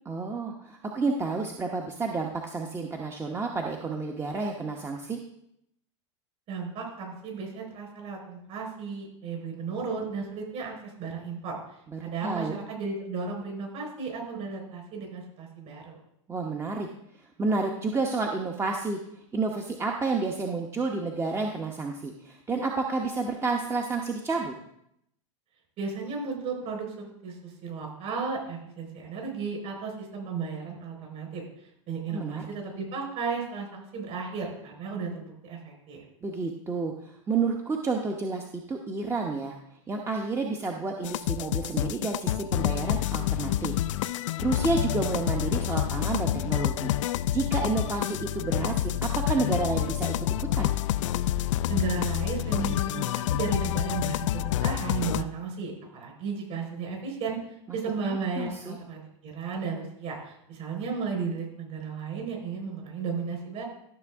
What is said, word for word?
Oh, aku ingin tahu seberapa besar dampak sanksi internasional pada ekonomi negara yang kena sanksi. Dampak sanksi biasanya terasa lewat inflasi, daya beli menurun, dan sulitnya akses barang impor. Baru Kadang tahu. masyarakat jadi terdorong berinovasi atau beradaptasi dengan situasi baru. Wah, menarik. Menarik juga soal inovasi. Inovasi apa yang biasanya muncul di negara yang kena sanksi? Dan apakah bisa bertahan setelah sanksi dicabut? Biasanya muncul produk substitusi lokal, efisiensi energi, atau sistem pembayaran alternatif. Banyak Oh, inovasi menarik. tetap dipakai setelah sanksi berakhir karena udah terbukti efektif. Begitu. Menurutku contoh jelas itu Iran ya, yang akhirnya bisa buat industri mobil sendiri dan sistem pembayaran alternatif. Rusia juga mulai mandiri soal pangan dan teknologi. Jika inovasi itu berhasil, apakah negara lain bisa ikut-ikutan? Negara lain sering mengambil inovasi dari negara yang berhasil bertahan di bawah sanksi, apalagi jika hasilnya efisien. Sistem Masuk akal pembayaran sih. alternatif Iran dan Rusia, misalnya mulai dilirik negara lain yang ingin mengurangi dominasi barat.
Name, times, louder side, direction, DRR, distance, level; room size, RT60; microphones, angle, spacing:
voice 1, 0.1-5.2 11.9-12.6 16.3-16.9 17.4-19.0 19.3-24.5 32.1-32.5 36.2-39.6 39.9-44.1 44.4-50.7 57.7-57.8 58.1-58.8, right 3 dB, 15° right, 2 dB, 1.0 m, -30 dB
voice 2, 6.5-11.6 12.0-16.0 25.8-31.4 31.9-36.0 51.7-57.4 57.7-63.6, right 5 dB, 45° right, 1 dB, 4.6 m, -34 dB
sound 1, 41.0-55.2, left 12 dB, 75° left, 0.4 m, -28 dB
13.0 x 6.8 x 3.6 m, 0.76 s
hypercardioid pair, 110°, 16 cm